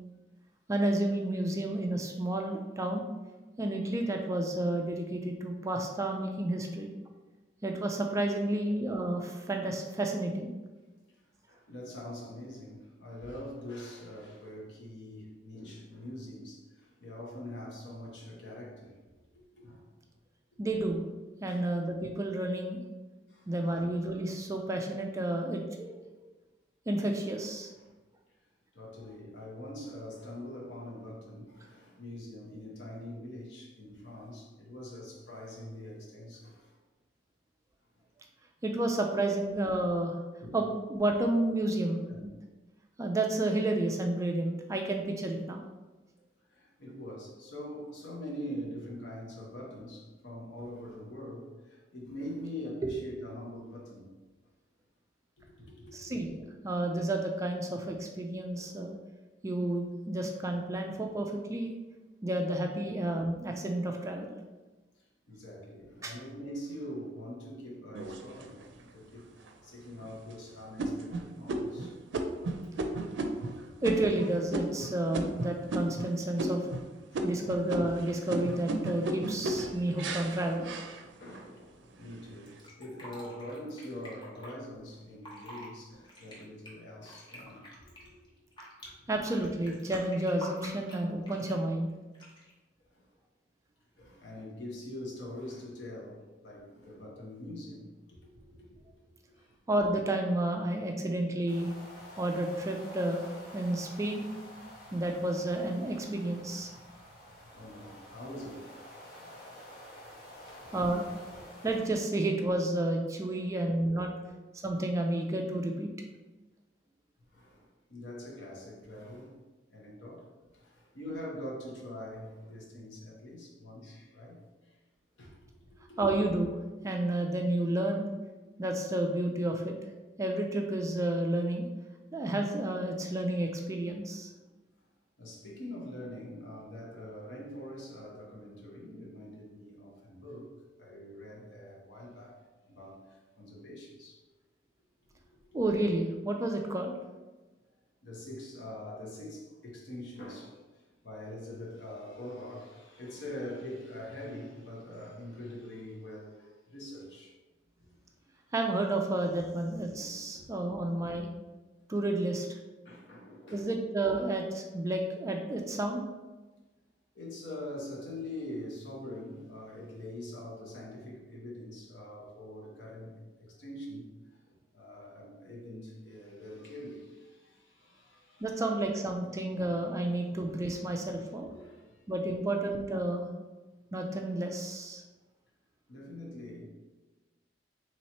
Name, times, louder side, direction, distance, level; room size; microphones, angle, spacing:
voice 1, 0.7-3.1 3.6-6.9 7.6-10.5 20.6-21.0 21.4-22.8 23.5-26.0 26.9-27.7 38.6-40.2 40.5-42.0 43.0-45.6 52.8-52.9 55.9-58.9 59.4-61.7 62.2-64.3 66.0-66.1 73.8-76.7 77.2-80.7 89.1-91.9 99.7-101.7 102.2-104.3 104.9-106.7 110.7-111.1 111.6-114.1 114.6-115.9 126.0-126.5 126.8-128.1 128.6-129.7 130.2-131.6 132.1-134.3 145.5-147.0 158.5-161.3 161.9-162.6 163.5-166.0 178.4-181.5 182.1-183.3 183.9-185.0, right 1 dB, 15° right, 0.3 m, -31 dB
voice 2, 11.5-19.0 19.6-19.8 21.5-21.6 23.3-23.8 26.2-26.3 27.7-27.9 28.7-36.8 40.4-40.6 41.6-42.3 46.5-54.1 55.4-56.8 58.5-58.8 62.8-63.0 65.0-72.0 72.5-73.7 77.1-77.2 80.0-80.1 81.2-88.2 88.8-89.0 92.9-93.0 94.0-98.8 99.3-99.6 107.5-108.7 109.5-109.7 110.5-110.9 111.3-111.4 113.4-113.5 114.2-114.3 117.3-119.4 119.7-120.3 120.5-124.8 125.2-126.0 135.2-140.5 140.8-142.4 142.7-144.2 145.5-145.6 148.0-150.6 151.0-157.3 159.8-159.9 160.3-160.8 161.1-161.2 162.8-163.7 167.1-174.1 174.5-178.5 179.2-179.3 180.6-180.7 181.1-182.0 182.4-182.5 185.9-186.6, left 1 dB, 85° left, 1.0 m, -44 dB
sound 1, 67.9-68.8 69.4-69.5 70.0-70.3 70.8-76.1 76.4-76.9 77.1-81.5 81.9-82.5, right 2 dB, 90° right, 0.4 m, -35 dB
Fill (with liquid), 82.5-84.5 85.1-85.7 86.0-88.9 89.2-91.6 92.1-92.5, equal, 25° left, 1.0 m, -48 dB
sound 2, 101.5-111.9, left 1 dB, 55° left, 0.8 m, -50 dB
3.1 x 2.9 x 4.2 m
head